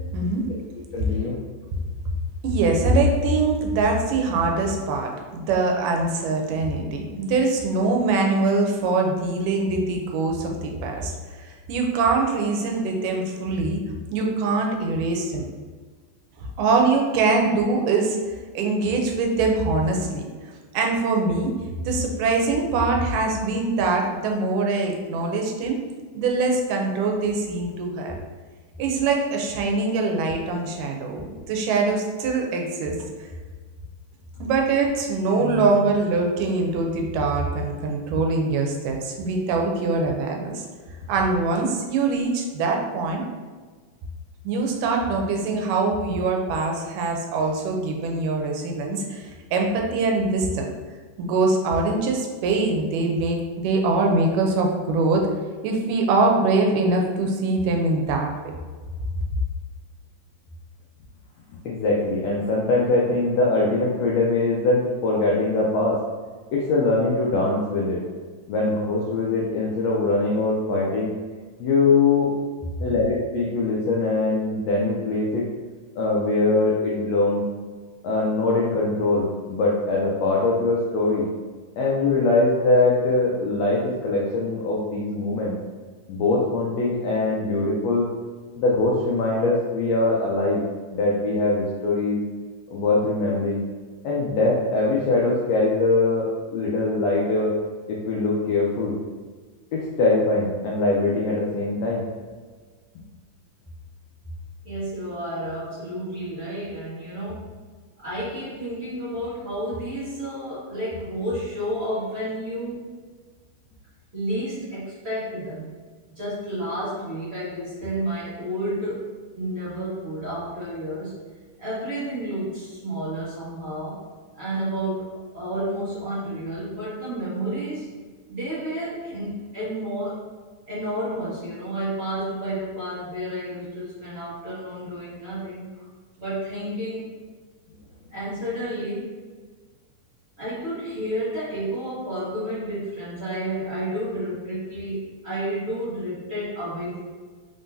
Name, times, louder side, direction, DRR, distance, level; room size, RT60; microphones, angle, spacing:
voice 1, 0.1-0.5 2.4-11.2 11.4-13.8 14.1-15.4 16.6-18.2 18.5-20.2 20.7-21.5 21.8-25.8 26.2-28.2 28.8-33.3 34.4-40.7 41.1-43.2 44.4-50.7 51.2-55.3 55.6-58.3, right 3 dB, 85° right, 1 dB, 2.2 m, -23 dB
voice 2, 0.9-1.4 35.4-35.7 61.6-66.0 66.5-68.0 68.5-71.2 71.6-72.3 72.8-75.5 76.0-77.4 78.0-81.2 81.8-85.5 86.1-88.1 88.6-90.6 90.9-92.2 92.7-93.6 94.0-97.5 97.9-99.0 99.7-102.1, left 3 dB, 80° left, -4 dB, 1.5 m, -22 dB
voice 3, 104.6-107.4 108.0-112.9 114.1-115.7 116.1-119.1 119.3-121.2 121.6-124.0 124.3-127.9 128.3-130.2 130.7-135.9 136.2-137.1 138.1-139.1 140.4-147.0, right 1 dB, 40° right, -11 dB, 0.8 m, -31 dB
5.0 x 3.7 x 2.6 m, 1.5 s
omnidirectional pair, 3.7 m